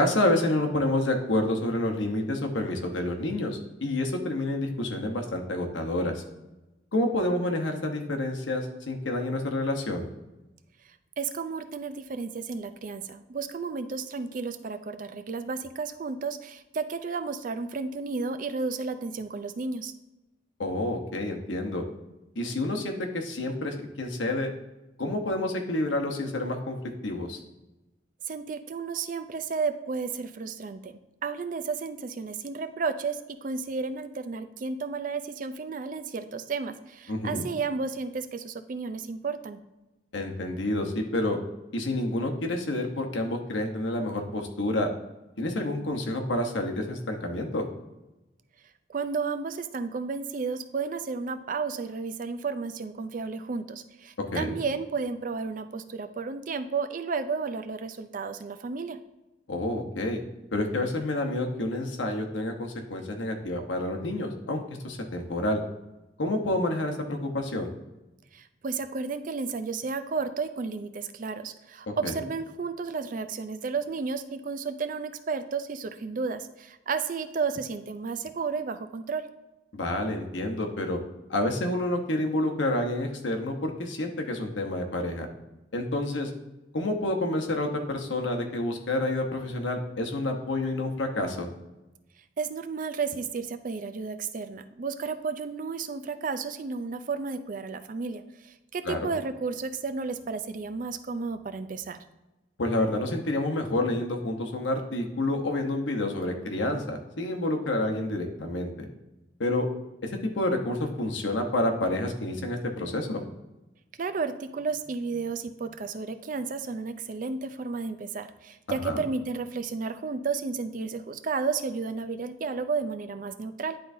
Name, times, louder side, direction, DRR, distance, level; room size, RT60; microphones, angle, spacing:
voice 1, 0.0-6.2 6.9-10.1 20.6-21.8 22.4-24.5 25.0-26.8 27.0-27.4 37.1-37.4 40.1-41.4 41.7-44.9 45.4-47.6 54.3-54.6 59.5-60.2 60.5-65.6 66.2-67.7 72.0-72.2 79.7-81.0 81.3-85.3 85.7-86.3 86.7-91.5 98.8-99.0 102.6-108.7 109.4-109.6 110.0-113.2 118.7-119.0, left 1 dB, 80° left, 3 dB, 1.0 m, -29 dB
voice 2, 11.2-19.9 28.3-39.6 48.9-59.0 68.3-79.3 92.4-102.0 114.0-123.8, right 4 dB, 45° right, 9 dB, 0.4 m, -32 dB
10.5 x 3.8 x 2.7 m, 1.0 s
head